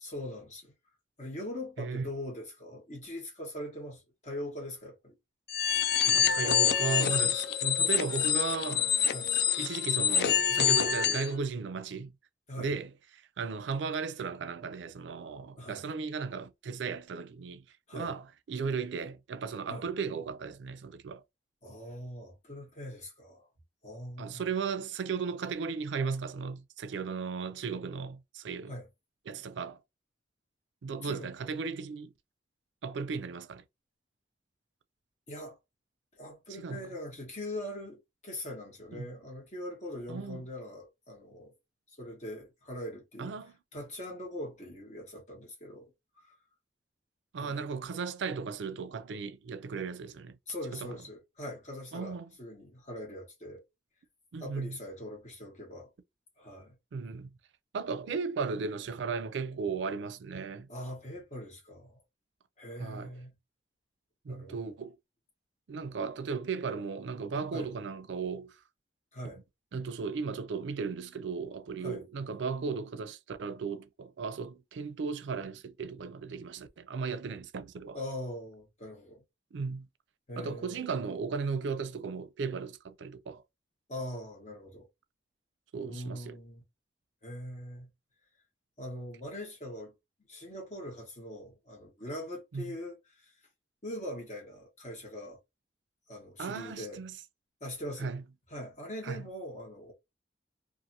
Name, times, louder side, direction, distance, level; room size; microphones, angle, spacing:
voice 1, 0.0-0.7 1.2-5.1 9.1-9.3 12.5-12.7 15.6-15.9 17.9-18.1 19.7-19.8 21.6-23.5 23.8-24.4 28.7-28.8 31.0-31.3 35.3-35.6 36.1-41.5 42.0-43.4 43.7-46.3 47.3-47.7 50.5-53.6 54.4-55.9 56.4-56.7 60.7-62.0 62.6-63.3 64.3-64.7 67.5-67.7 69.1-69.4 71.8-72.0 77.9-79.2 80.3-80.7 83.9-84.9 85.8-86.6 87.2-87.9 88.8-89.9 90.3-93.3 93.8-95.4 96.1-97.0 97.6-98.2 98.5-99.9, left 1 dB, 40° left, 1.2 m, -42 dB
voice 2, 1.8-2.1 6.1-8.9 9.6-12.1 12.6-12.9 13.4-17.6 17.9-21.2 24.2-28.7 29.3-29.8 30.8-32.1 32.8-33.6 36.5-36.9 38.9-39.1 40.1-40.4 43.2-43.5 47.3-50.4 50.7-51.0 51.9-52.3 54.3-54.8 56.9-57.3 57.7-60.7 62.8-63.1 64.2-65.0 65.7-68.6 69.7-78.0 79.5-79.9 80.4-83.4 85.7-86.4 92.5-92.6 96.4-97.2 98.0-98.2 99.0-99.2, right 5 dB, 85° right, 0.4 m, -36 dB
sound 1, 5.5-11.3, left 8 dB, 60° left, 0.3 m, -26 dB
sound 2, 6.2-11.4, right 1 dB, 20° left, 0.9 m, -43 dB
2.7 x 2.4 x 2.7 m
head